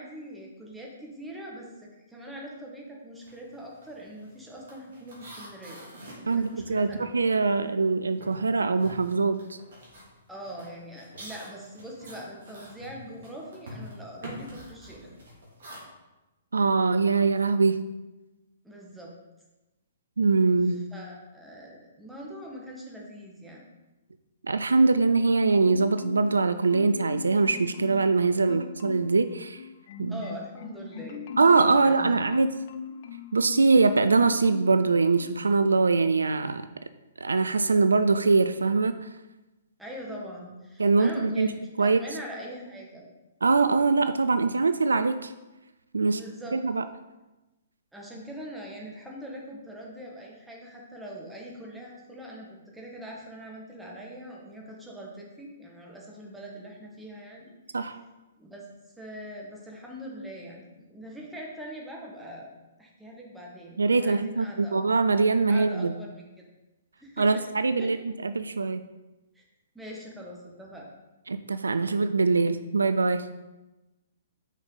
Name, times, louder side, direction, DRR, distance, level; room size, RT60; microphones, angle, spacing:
voice 1, 0.0-5.8 6.2-7.1 10.3-15.1 18.6-19.1 20.7-23.6 28.5-28.6 30.1-31.2 31.7-32.2 39.8-43.1 46.1-46.6 47.9-57.5 57.8-57.9 58.4-58.7 59.0-62.5 62.8-64.8 65.5-66.4 67.0-67.4 67.8-67.9 69.3-69.4 69.7-70.9, equal, 5° right, -3 dB, 1.5 m, -42 dB
sound 1, 3.2-3.4 3.7-7.8 8.1-15.8, equal, 60° right, 2.5 m, -46 dB
voice 2, 6.3-9.6 16.5-17.8 20.2-20.9 24.4-29.6 30.0-30.2 31.4-32.5 33.3-36.6 37.2-39.0 40.8-41.5 41.8-42.0 43.4-45.3 45.9-46.2 46.5-46.9 57.7-58.0 63.8-65.9 67.2-68.0 68.2-68.8 71.3-73.3, right 4 dB, 75° right, 11 dB, 0.3 m, -23 dB
Marimba xylophone, 25.6-26.4 26.7-28.1 28.5-29.2 29.6-33.7 34.1-34.8 35.2-35.4, left 7 dB, 45° left, 0.5 m, -39 dB
6.2 x 5.2 x 3.9 m, 1.1 s
figure-of-eight pair, 120°, 0 cm